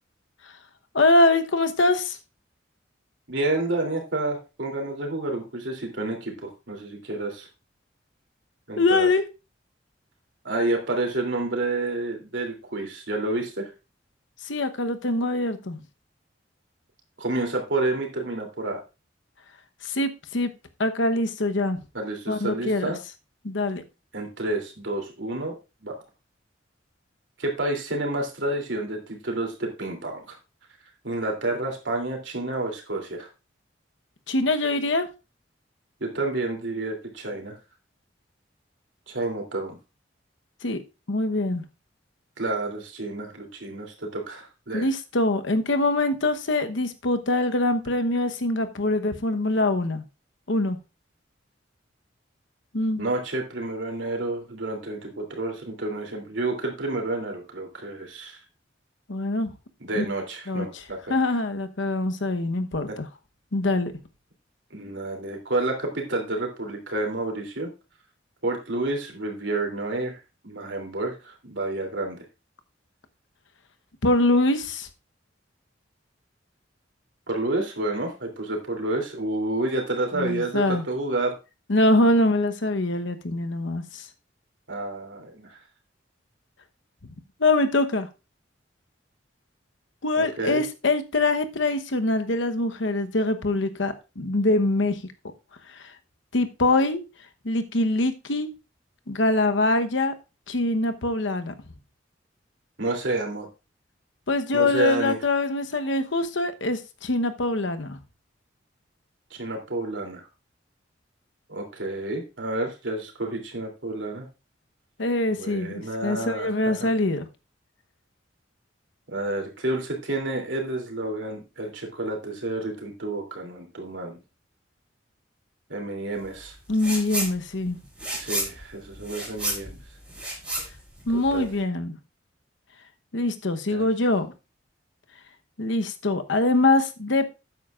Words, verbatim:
Hola David, ¿cómo estás? Bien, Dani, acá con ganas de jugar un cuisecito en equipo. No sé si quieras entrar. Dale. Ahí aparece el nombre de- del quiz. ¿Ya lo viste? Sí, acá lo tengo abierto. Comienza por M y termina por A. Sí, sí, acá listo ya. ¿Vale? ¿Esto está Cuando lista? quieras. Dale. En tres, dos, uno, va. ¿Qué país tiene más tradición de títulos de ping pong? ¿Inglaterra, España, China o Escocia? China, yo diría. Yo también diría que China. Chinatown. Sí, muy bien. Claro, es China, los chinos, te toca. Lee. Listo. ¿En qué momento se disputa el Gran Premio de Singapur de Fórmula Uno? Uno. Mm, Noche, primero de enero, durante veinticuatro horas, treinta y uno de diciembre. Yo digo que el primero de enero creo que es bueno, de mm, noche, no, noche. la cagué. La cagamos ahí, no importa. Dale. Dale. ¿Cuál es la capital de República de Mauricio? Port Louis, Rivière-Noire, Marenburg, Bahía Grande. Por Luis. ¿Por Louis? Bueno, ahí puse por Louis. Uy, ya te la sabías de Esa. tanto jugar. No, no me la sabía, le atiné nomás. Ay, no. Ah, me toca. ¿Cuál Ok. es el traje tradicional de las mujeres de República de México? Tipoy, liquiliqui, galabaya, china poblana. No sé, amor. Pues No yo sé, la, la Dani. otra vez me salió y justo es china poblana. China poblana. Ok. A ver, ya escogí China poblana. Eh, sí, eso ya me ha Buena. salido. A ver, ¿qué dulce tiene el eslogan? El chocolate se derrite en tu boca, no en tu mano. M y M's. Muy bien, sí. Sí, esos son los M y M's. Muy Total. bien. Listo, sigo Ya. yo. Listo. Además de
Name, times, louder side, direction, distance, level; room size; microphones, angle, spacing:
voice 1, 0.9-2.2 8.8-9.2 14.5-15.8 19.8-20.5 20.8-21.8 22.3-22.9 23.4-23.8 34.3-35.1 40.6-40.8 41.1-41.6 44.7-50.0 50.5-50.8 52.7-53.0 59.1-59.5 59.9-60.0 60.5-60.8 61.1-63.1 63.5-63.9 74.0-74.9 80.1-80.8 81.7-84.1 87.4-88.1 90.0-95.0 95.7-95.8 96.3-97.0 97.4-98.5 99.1-100.1 100.5-101.5 104.3-108.0 115.0-117.3 126.7-127.8 131.1-132.0 133.1-134.3 135.6-137.3, left 2 dB, 85° left, 1.0 m, -23 dB
voice 2, 3.3-7.5 8.7-9.1 10.4-13.7 17.2-18.8 21.9-23.0 24.1-25.5 25.8-25.9 27.4-30.4 31.0-33.3 36.0-37.6 39.1-39.8 42.4-44.9 53.0-58.4 59.8-61.2 64.7-67.7 68.4-70.2 70.4-72.2 77.3-81.3 84.7-85.6 90.2-90.6 102.8-103.5 104.5-105.2 109.3-110.2 111.5-114.3 115.4-116.9 119.1-124.2 125.7-126.5 128.1-129.8 131.3-131.5 133.7-133.9, right 2 dB, 75° right, 3.0 m, -29 dB
sound 1, 126.7-127.3 127.6-131.6, right 1 dB, 5° right, 6.3 m, -31 dB
12.5 x 9.3 x 2.4 m
head